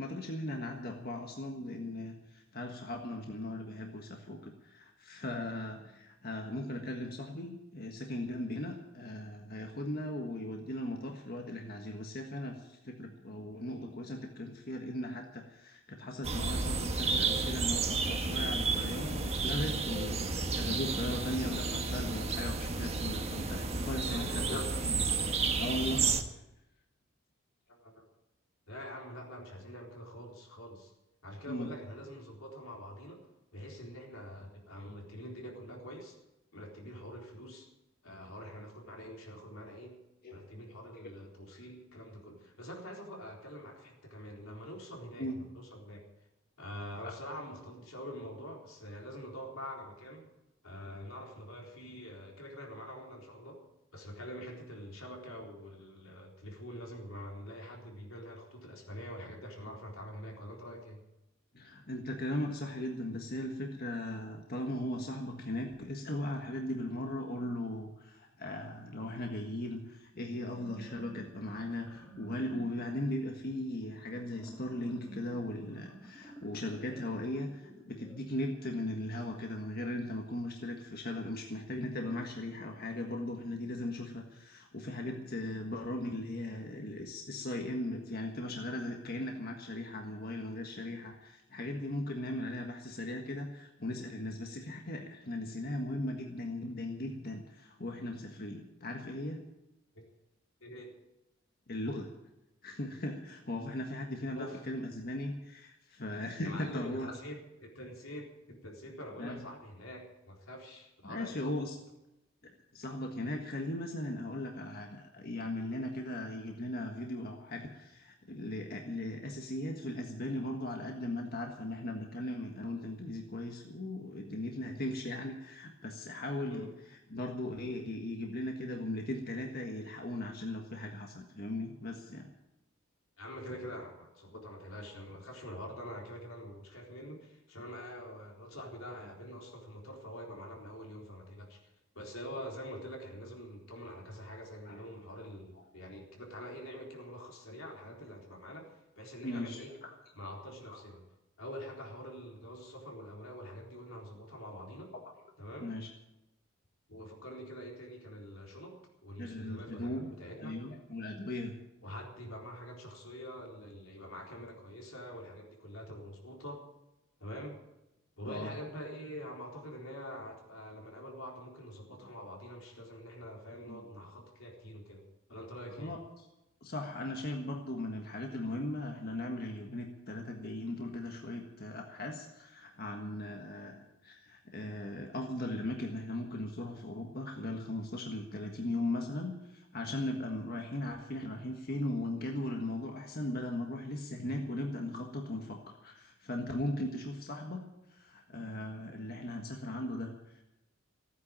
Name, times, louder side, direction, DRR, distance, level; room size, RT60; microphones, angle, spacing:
voice 1, 0.0-25.3 25.6-26.1 31.5-31.7 40.2-40.3 41.0-41.1 45.2-45.5 47.0-47.1 61.5-99.5 101.7-102.1 102.6-107.1 109.2-109.4 111.0-111.8 112.4-126.7 127.1-132.3 143.8-144.0 144.7-144.8 149.2-150.0 154.9-155.1 155.6-155.9 159.2-160.1 160.4-161.5 168.2-168.5 173.7-173.9 175.8-176.0 176.6-200.4, left 1 dB, 50° left, 2 dB, 1.6 m, -38 dB
sound 1, 16.2-26.2, right 4 dB, 30° right, 1.3 m, -32 dB
voice 2, 24.0-24.7 27.7-28.0 28.7-30.9 31.2-36.2 36.5-37.7 38.0-40.0 40.3-46.0 46.6-50.3 50.6-53.6 53.9-61.0 99.9-100.1 100.6-101.0 104.4-104.6 106.4-111.6 126.5-126.7 133.2-149.7 150.2-151.0 151.4-154.9 155.4-155.7 156.9-160.5 161.8-166.6 167.2-167.7 168.2-175.9, equal, 85° left, 0 dB, 4.1 m, -45 dB
sound 2, 70.3-78.2, right 1 dB, 10° left, 2.1 m, -52 dB
15.5 x 9.6 x 8.9 m, 0.92 s
head